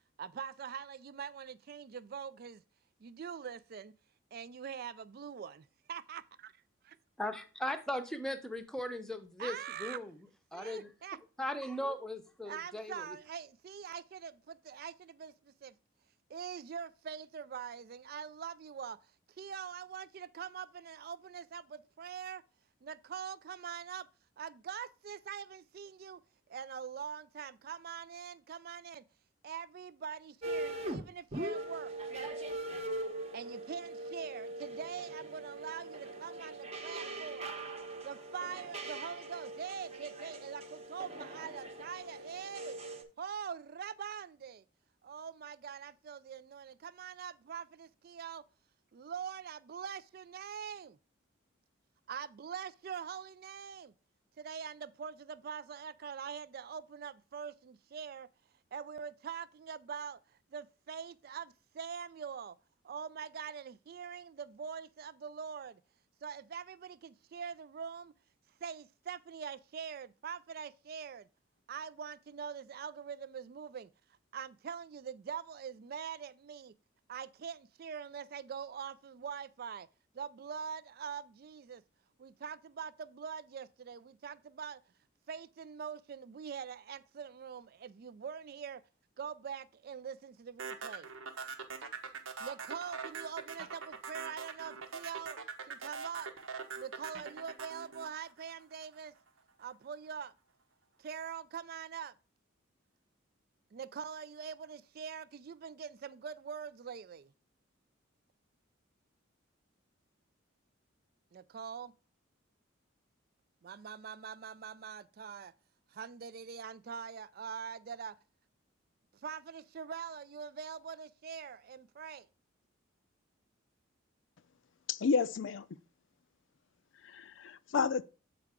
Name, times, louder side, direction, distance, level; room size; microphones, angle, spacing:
voice 1, 0.2-2.6 3.0-3.9 4.3-6.5 6.8-7.0 9.4-10.0 10.5-11.2 12.4-15.8 16.3-19.0 19.4-22.4 22.8-24.1 24.4-26.2 26.5-29.0 29.4-31.9 33.3-37.5 38.0-42.8 43.2-44.6 45.0-48.4 48.9-51.0 52.1-53.9 54.4-58.3 58.7-60.2 60.5-62.6 62.8-65.8 66.2-68.1 68.6-71.3 71.7-73.9 74.3-76.7 77.1-79.9 80.1-81.8 82.2-84.8 85.3-88.8 89.2-91.1 92.4-95.4 95.7-96.3 96.8-99.1 99.6-100.3 101.0-102.1 103.7-107.3 111.3-111.9 113.6-115.5 115.9-118.2 119.2-122.3, right 7 dB, 50° right, 0.3 m, -43 dB
voice 2, 7.2-10.1 10.5-10.9 11.4-13.0, left 1 dB, 5° left, 0.7 m, -38 dB
sound 1, 30.4-31.0 31.3-43.0, right 2 dB, 30° right, 0.9 m, -41 dB
sound 2, 90.6-99.0, right 5 dB, 85° right, 1.0 m, -43 dB
voice 3, 124.9-125.6 127.0-128.0, left 5 dB, 65° left, 0.4 m, -31 dB
7.7 x 4.7 x 3.5 m
head